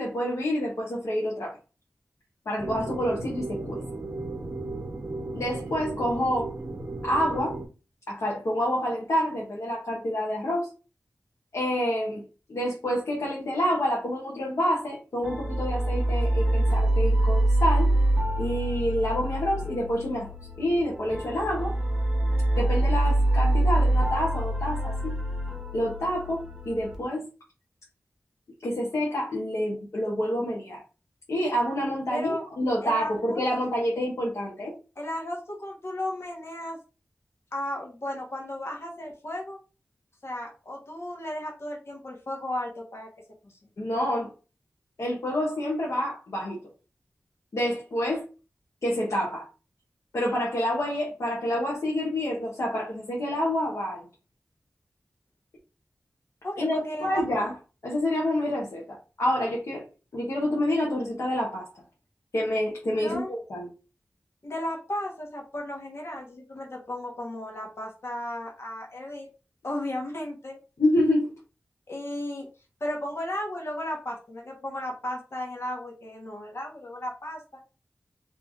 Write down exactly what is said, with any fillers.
después hervir y después sofreír otra vez, para que coja su colorcito y se cuece. Después cojo agua, pongo agua a calentar, depende de la cantidad de arroz. Eh, después que caliente el agua, la pongo en otro envase, pongo un poquito de aceite en el sartén con sal y lavo mi arroz y después echo mi arroz. Y después le echo el agua, depende de las cantidades, una taza o dos tazas, así. Lo tapo y después que se seca, le, lo vuelvo a menear. Y hago una montaña y lo tapo, porque la montañita es importante. ¿eh? El arroz tú, tú lo meneas, a, bueno, cuando bajas el fuego, o sea, o tú le dejas todo el tiempo el fuego alto para que se cocine. No, el fuego siempre va bajito, después que se tapa. Pero para que el agua, para que el agua siga hirviendo, o sea, para que se seque el agua, va alto. Okay, y después okay. ya, esa sería como mi receta. Ahora, yo quiero, yo quiero que tú me digas tu receta de la pasta, que me, que me no, hizo gustar. De la pasta, o sea, por lo general, yo simplemente pongo como la pasta a hervir, obviamente, y, pero pongo el agua y luego la pasta, no es que pongo la pasta en el agua y que no, el agua y luego la pasta,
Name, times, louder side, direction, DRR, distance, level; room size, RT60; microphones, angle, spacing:
voice 1, 0.0-1.6 2.4-3.8 5.3-6.5 7.0-7.6 8.1-10.7 11.5-12.2 12.5-17.9 18.4-20.3 20.6-21.7 22.6-25.1 25.7-27.2 28.6-30.8 31.3-34.7 43.8-44.3 45.0-46.6 47.5-48.2 48.8-49.5 50.1-54.1 56.6-57.5 57.8-59.8 60.1-61.7 62.3-63.7 70.8-71.3, equal, 90° left, -4 dB, 1.2 m, -28 dB
sound 1, 2.6-7.6, right 2 dB, 60° right, 0.9 m, -35 dB
sound 2, 15.2-26.9, right 1 dB, 10° right, 1.0 m, -25 dB
voice 2, 32.1-32.4 32.8-33.4 35.0-36.8 37.5-39.6 40.2-43.1 43.4-43.5 56.4-57.5 63.0-63.3 64.4-69.3 69.6-70.6 71.9-72.5 72.8-77.4, left 1 dB, 60° left, 0 dB, 1.2 m, -34 dB
3.3 x 2.9 x 3.5 m, 0.33 s
wide cardioid pair, 75°, 5 cm